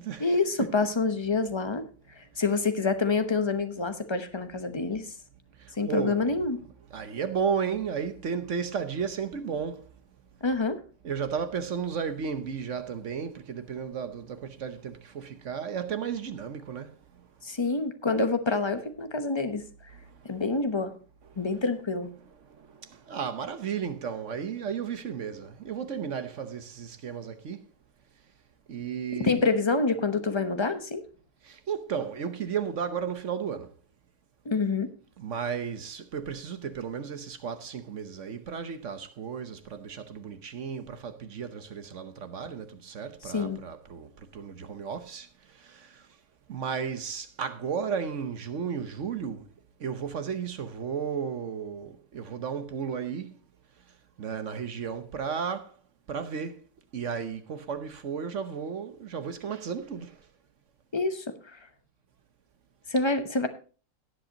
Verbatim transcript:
Isso, passa uns dias lá. Se você quiser também, eu tenho os amigos lá, você pode ficar na casa deles, sem oh, problema nenhum. Aí é bom, hein? Aí ter, ter estadia é sempre bom. Aham. Uhum. Eu já tava pensando nos Airbnb já também, porque dependendo da, da quantidade de tempo que for ficar, é até mais dinâmico, né? Sim, quando eu vou pra lá, eu fico na casa deles. É bem de boa, bem tranquilo. Ah, maravilha, então. Aí, aí eu vi firmeza. Eu vou terminar de fazer esses esquemas aqui. E... e tem previsão de quando tu vai mudar, sim? Então, eu queria mudar agora no final do ano. Uhum. Mas eu preciso ter pelo menos esses quatro, cinco meses aí pra ajeitar as coisas, pra deixar tudo bonitinho, pra pedir a transferência lá no trabalho, né? Tudo certo, pra, pra, pro, pro turno de home office. Mas agora em junho, julho, eu vou fazer isso. Eu vou, eu vou dar um pulo aí, né, na região pra, pra ver. E aí, conforme for, eu já vou, já vou esquematizando tudo. Isso. Você vai... Você vai...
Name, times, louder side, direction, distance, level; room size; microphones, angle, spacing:
voice 1, 0.2-1.8 2.2-5.1 5.8-6.6 10.4-10.8 17.4-19.6 20.2-21.0 21.4-22.1 29.2-31.0 34.4-34.9 43.2-43.6 60.9-61.6 62.9-63.5, left 3 dB, 25° left, 0.6 m, -27 dB
voice 2, 5.6-6.4 6.9-9.9 11.0-16.9 20.3-20.4 22.5-27.6 28.7-29.5 31.4-33.7 35.2-46.1 46.5-49.5 49.8-53.4 54.2-55.8 56.1-56.6 56.9-60.2, right 7 dB, 55° right, 1.1 m, -34 dB
17.5 x 7.8 x 2.9 m
omnidirectional pair, 1.8 m